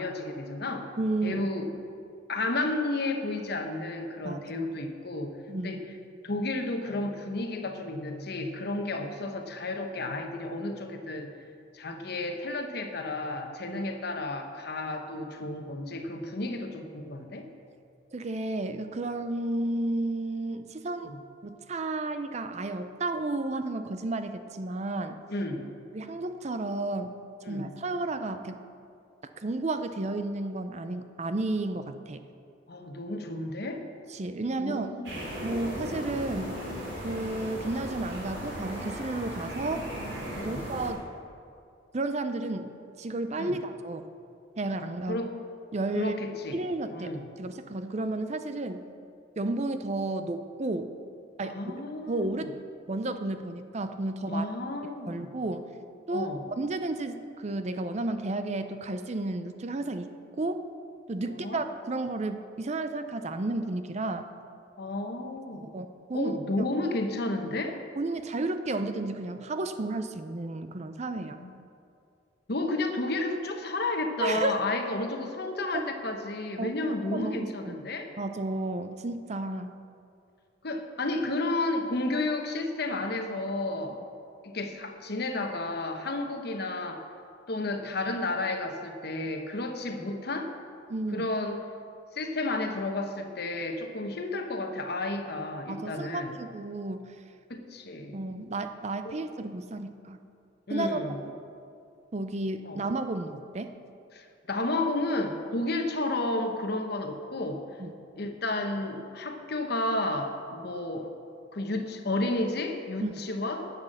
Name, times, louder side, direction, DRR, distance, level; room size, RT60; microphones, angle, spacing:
voice 1, 0.0-0.9 1.2-1.7 2.3-5.4 5.6-5.8 6.2-11.3 11.7-17.5 21.0-21.2 25.3-25.7 27.4-27.7 32.7-33.8 34.5-35.2 40.3-40.7 43.4-43.6 45.1-45.4 45.9-46.6 46.9-47.3 51.4-52.4 54.3-55.3 56.1-56.4 61.2-61.6 64.8-65.7 66.1-67.7 71.2-71.5 72.5-78.1 80.6-84.0 84.4-87.0 87.5-90.5 91.1-91.6 92.1-96.4 97.5-98.2 99.0-99.2 100.7-101.2 102.6-102.8 104.1-107.6 108.2-111.1 111.5-113.7, left 2 dB, 55° left, 5 dB, 1.1 m, -32 dB
voice 2, 1.0-1.5 4.2-4.7 5.5-5.8 13.7-13.8 18.1-21.2 21.4-25.2 25.9-27.1 27.5-28.6 29.4-32.2 34.1-34.9 35.4-36.6 37.0-39.9 40.4-41.1 41.9-44.1 44.6-45.2 45.7-46.2 46.5-48.8 49.4-50.9 51.4-51.6 52.1-52.5 52.9-54.5 55.1-55.7 56.1-56.3 56.6-60.1 60.4-60.6 61.1-64.3 65.7-66.7 68.0-71.4 74.2-74.5 75.7-75.8 76.6-76.7 77.1-77.8 78.2-79.7 90.9-91.3 95.7-97.2 98.1-100.2 100.7-101.0 102.1-103.7 107.8-107.9 113.0-113.1, right 2 dB, 35° right, 9 dB, 0.5 m, -32 dB
sound 1, 35.0-40.9, equal, 70° right, 3.6 m, -36 dB
11.5 x 8.4 x 6.5 m, 2.4 s
head